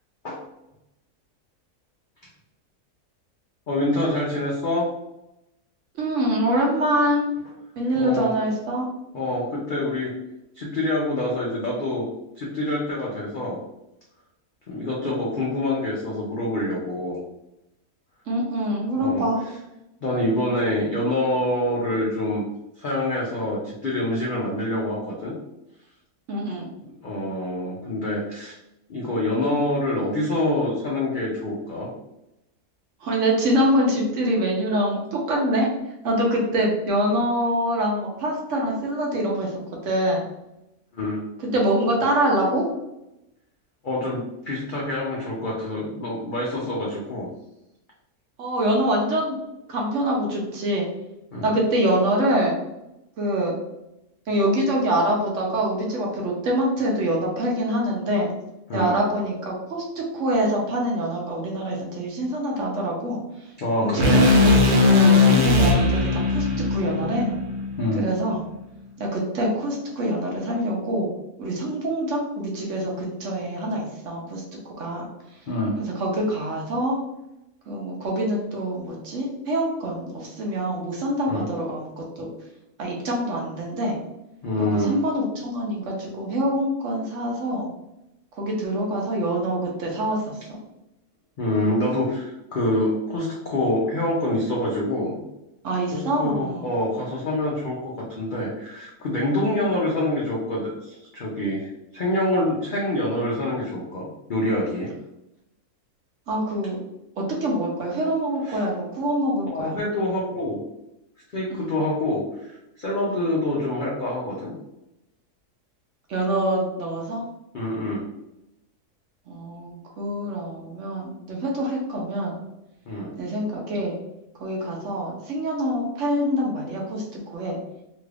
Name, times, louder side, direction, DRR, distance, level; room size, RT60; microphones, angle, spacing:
voice 1, 3.7-4.9 7.9-8.3 9.1-10.1 10.6-12.0 12.4-13.6 14.7-17.2 19.0-19.3 20.0-22.4 22.8-25.4 27.0-28.6 28.9-31.9 40.9-41.2 43.8-47.3 51.3-51.5 58.7-58.9 63.6-64.2 67.8-68.0 75.5-75.8 81.3-81.4 84.4-85.0 91.4-95.2 95.9-104.9 108.5-108.6 109.5-110.6 111.3-114.6 117.5-118.0 122.9-123.1, left 1 dB, 65° left, -4 dB, 0.5 m, -26 dB
voice 2, 5.9-7.3 7.8-8.9 18.3-19.4 26.3-26.7 33.0-40.2 41.4-42.7 48.4-49.4 49.7-50.9 51.4-52.6 53.2-53.5 54.3-58.3 58.7-63.5 63.8-66.5 66.7-67.4 68.0-68.4 69.0-71.1 71.4-75.1 75.3-75.4 75.8-77.0 77.7-82.3 82.8-84.0 84.6-87.7 88.3-90.6 95.6-96.7 99.4-99.6 106.3-106.8 107.2-109.8 111.5-111.7 113.1-113.2 116.1-117.3 119.3-122.4 123.2-124.0 124.4-127.0 127.3-127.6, right 1 dB, 60° right, -1 dB, 0.9 m, -25 dB
sound 1, 64.0-68.2, left 3 dB, 90° right, 1.2 m, -19 dB
3.0 x 2.4 x 3.2 m, 0.90 s
omnidirectional pair, 1.6 m